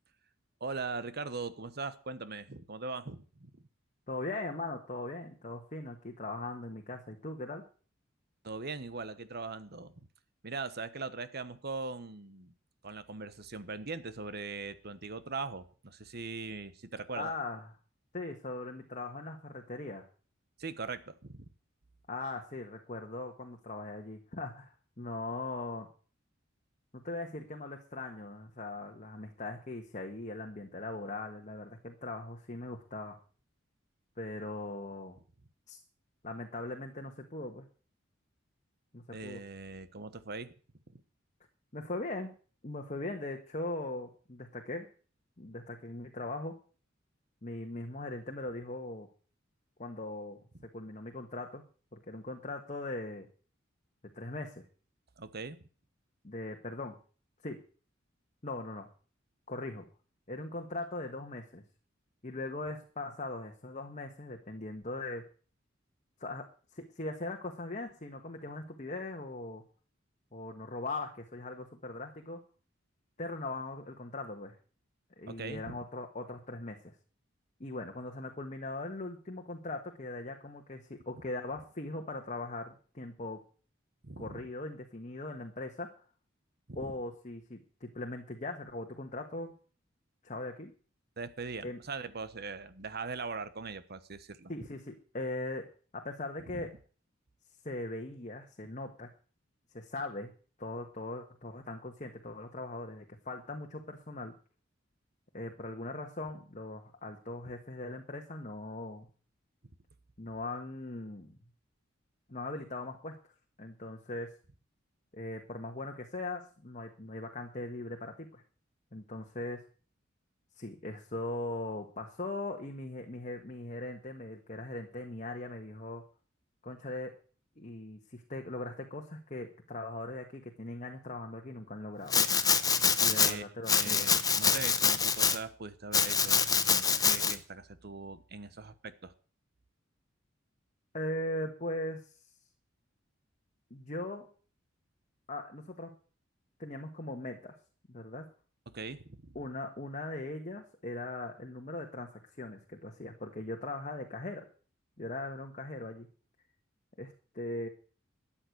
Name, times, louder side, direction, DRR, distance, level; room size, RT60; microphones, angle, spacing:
voice 1, 0.6-3.5 8.4-9.9 10.4-12.5 12.8-17.3 20.6-21.4 39.1-40.5 40.9-41.0 55.2-55.6 75.3-75.6 84.0-84.4 86.7-86.9 91.2-94.5 96.4-96.6 133.2-139.1 148.7-149.3, right 4 dB, 55° right, 14 dB, 1.2 m, -41 dB
voice 2, 4.1-7.6 17.2-17.7 18.1-20.1 22.1-25.9 26.9-33.2 34.2-35.2 35.7-35.8 36.2-37.7 38.9-39.4 41.7-42.3 42.6-44.9 45.4-46.5 47.4-49.1 49.8-50.4 50.7-51.6 51.9-53.3 54.1-54.7 56.2-57.0 57.4-57.6 58.4-58.9 59.5-59.9 60.3-61.6 62.2-65.2 66.2-69.6 70.3-72.4 73.2-74.5 75.2-76.9 77.6-83.5 84.2-85.9 86.7-89.6 90.2-90.7 91.6-91.8 94.5-95.7 95.9-96.7 97.6-99.1 99.7-100.3 100.6-104.3 105.3-109.1 110.2-111.4 112.3-113.1 113.6-114.3 115.1-118.4 118.9-119.6 120.6-126.0 126.6-127.2 127.6-132.1 133.0-134.1 140.9-142.1 143.7-144.3 145.3-145.9 146.6-147.5 147.9-148.3 149.3-154.5 155.0-156.1 157.0-157.7, left 2 dB, 40° left, 3 dB, 1.5 m, -40 dB
Domestic sounds home sounds, 132.1-133.3 133.7-135.4 135.9-137.3, left 6 dB, 20° left, 0.9 m, -26 dB
13.0 x 8.9 x 7.9 m, 0.40 s
head